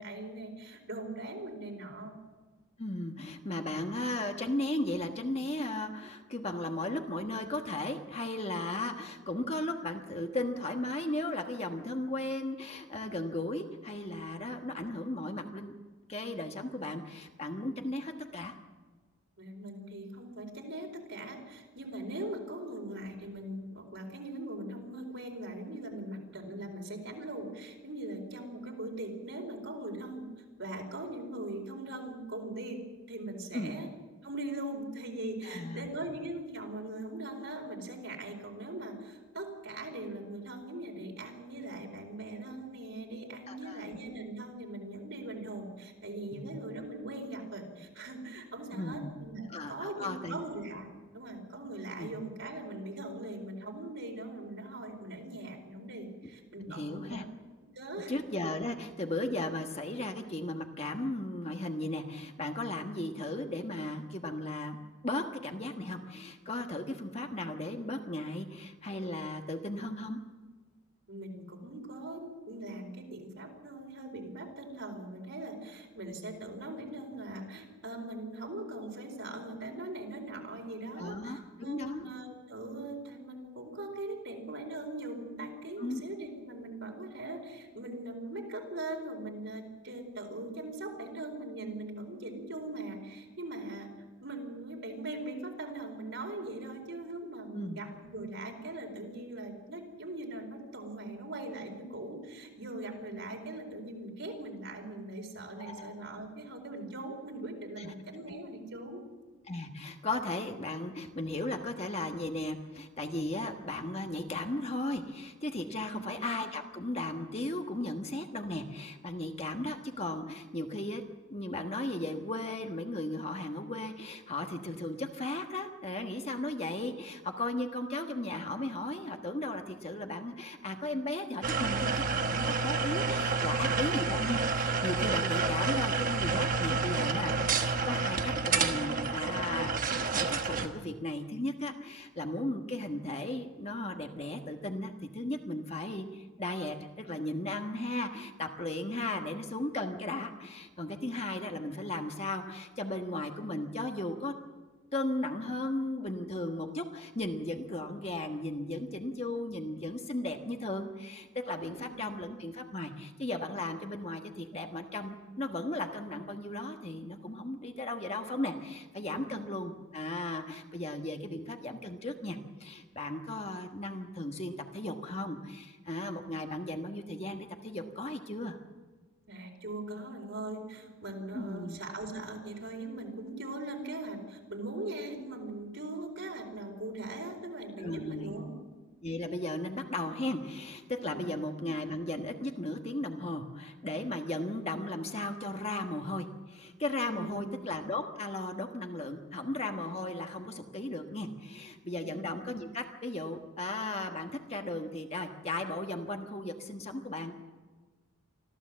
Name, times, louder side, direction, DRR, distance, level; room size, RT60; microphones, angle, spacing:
voice 1, 0.0-2.1 19.4-32.8 33.1-33.9 34.2-50.9 51.1-57.3 57.8-58.1 71.1-93.9 94.2-109.0 115.7-116.0 161.5-162.1 169.1-169.4 179.3-188.5 191.0-191.3 197.1-197.5 201.9-202.2, right 2 dB, 65° right, 2 dB, 4.6 m, -41 dB
voice 2, 2.8-15.7 16.1-18.6 33.5-33.7 35.4-35.9 43.5-43.9 46.3-46.5 48.7-49.1 49.5-50.4 52.0-52.1 56.7-57.2 58.1-64.8 65.0-70.2 81.0-82.1 85.8-86.0 97.5-97.8 105.6-105.9 107.8-107.9 109.5-121.0 121.3-154.3 154.9-178.6 181.3-181.8 187.8-188.4 189.0-207.3, left 2 dB, 30° left, 4 dB, 1.4 m, -36 dB
sound 1, 131.4-140.7, right 4 dB, 40° right, 1.2 m, -29 dB
24.5 x 15.5 x 7.5 m, 1.3 s
head